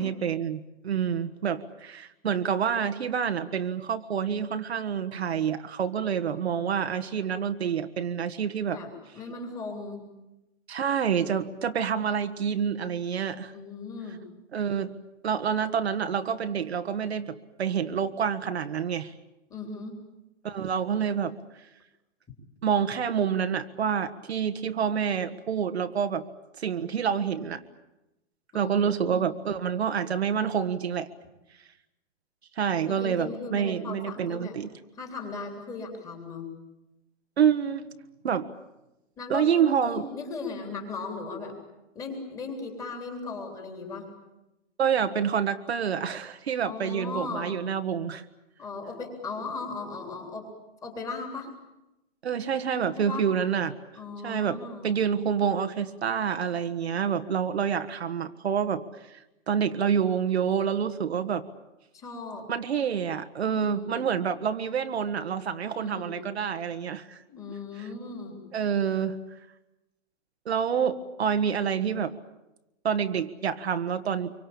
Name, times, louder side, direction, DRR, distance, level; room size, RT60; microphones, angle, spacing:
voice 1, 0.0-8.8 10.7-13.5 14.5-14.9 15.2-19.1 20.4-21.3 22.6-26.2 26.6-27.6 28.5-31.1 32.5-34.7 37.4-37.8 38.2-38.5 39.3-40.0 44.8-48.2 52.2-53.8 54.2-54.6 54.8-61.4 62.5-67.2 67.8-67.9 68.5-69.2 70.4-72.1 72.8-74.3, right 7 dB, 55° right, 8 dB, 1.6 m, -27 dB
voice 2, 8.7-10.0 13.5-14.2 19.5-20.0 28.5-29.3 32.9-34.6 35.0-36.5 39.2-41.6 42.0-44.1 46.7-47.5 48.6-50.5 50.8-51.5 53.0-53.2 54.0-54.9 61.9-62.5 63.5-64.1 65.8-66.3 67.3-68.4, left 3 dB, 10° left, 3 dB, 3.4 m, -37 dB
26.5 x 24.5 x 8.7 m, 0.94 s
hypercardioid pair, 180°, 37 cm